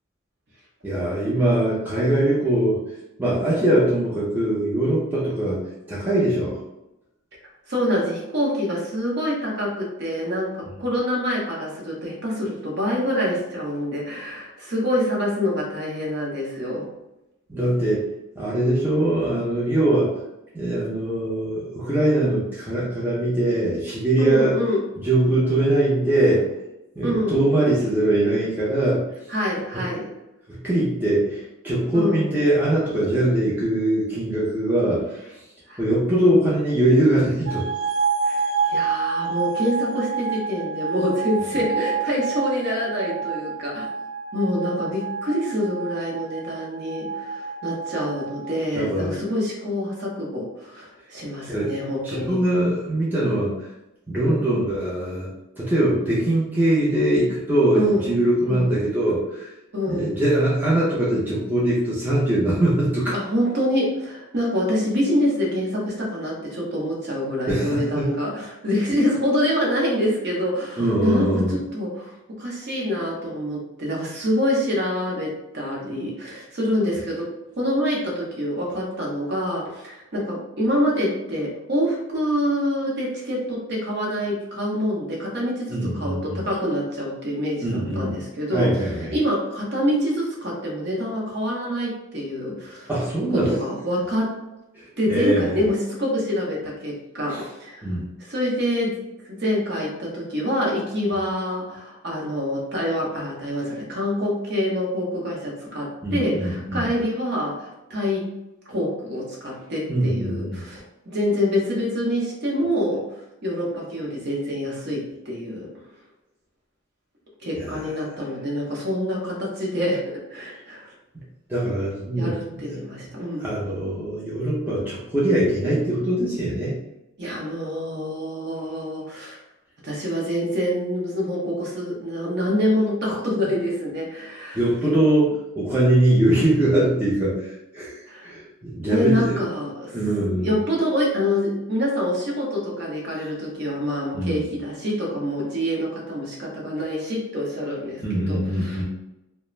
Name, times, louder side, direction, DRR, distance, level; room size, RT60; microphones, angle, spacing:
voice 1, 0.8-2.8 3.2-5.6 5.9-6.6 17.5-18.1 18.4-20.1 20.5-24.6 25.0-26.4 27.0-29.1 30.5-35.0 35.8-37.7 48.8-49.1 51.5-51.7 52.0-53.5 54.1-55.3 55.6-59.5 59.9-63.1 67.5-68.1 70.8-71.5 85.7-86.4 87.6-88.1 88.5-89.1 92.9-93.5 94.7-95.6 97.3-97.4 97.8-98.1 106.0-106.9 109.9-110.6 117.5-117.9 121.5-122.3 122.7-122.8 123.4-126.7 134.5-139.4 139.9-140.5 144.1-144.4 148.0-148.8, right 1 dB, 10° right, -8 dB, 0.5 m, -22 dB
voice 2, 7.7-16.8 24.2-24.8 27.0-27.4 29.3-30.1 31.9-32.2 35.7-35.8 38.2-43.9 44.3-52.4 54.2-54.4 57.7-58.1 58.5-58.8 59.7-60.1 63.1-77.3 77.6-92.9 93.3-94.4 95.0-99.0 99.3-108.3 108.7-113.1 113.4-115.7 117.4-120.9 122.1-123.4 127.2-129.4 129.8-134.6 138.1-138.3 138.7-140.1 140.3-148.8, equal, 50° right, -3 dB, 0.7 m, -26 dB
sound 1, 37.5-48.5, right 5 dB, 80° right, 0.4 m, -28 dB
2.4 x 2.1 x 3.1 m, 0.91 s
head